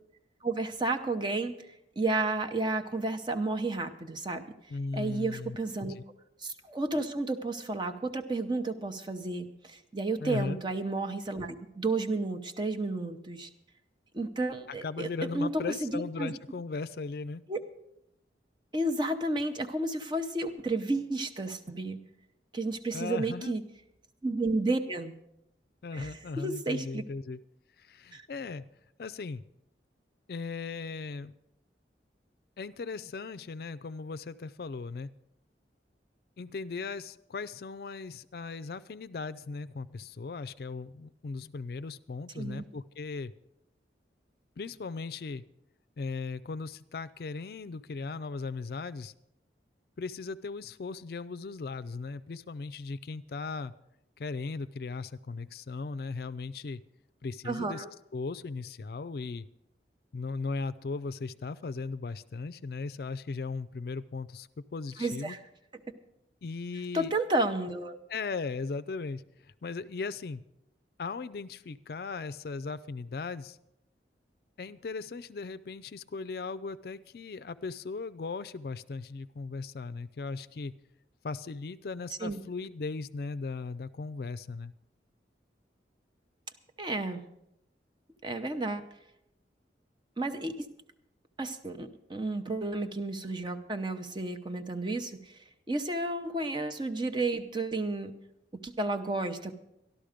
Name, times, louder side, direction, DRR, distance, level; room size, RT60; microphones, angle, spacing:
voice 1, 0.4-4.4 4.9-6.0 6.4-13.5 14.1-15.1 15.3-16.3 17.5-17.6 18.7-22.0 22.5-23.6 24.2-25.1 25.9-27.0 28.1-28.3 42.4-42.6 57.4-57.9 65.0-65.4 66.9-68.0 82.2-82.4 86.8-87.2 88.2-88.8 90.2-90.7 91.4-95.4 95.7-98.1 98.5-99.5, right 2 dB, 25° right, 8 dB, 0.7 m, -32 dB
voice 2, 4.7-6.0 10.2-10.6 14.8-17.4 22.9-23.5 25.8-27.4 27.8-28.6 29.0-29.4 30.3-31.3 32.6-35.1 36.4-43.3 44.6-45.4 46.0-49.1 50.0-53.7 54.2-56.8 57.2-57.8 58.1-59.5 60.1-65.4 66.4-67.1 68.1-70.4 71.0-73.6 74.6-80.7 81.2-84.7, left 4 dB, 55° left, 13 dB, 0.4 m, -37 dB
13.0 x 12.0 x 5.0 m, 0.83 s
head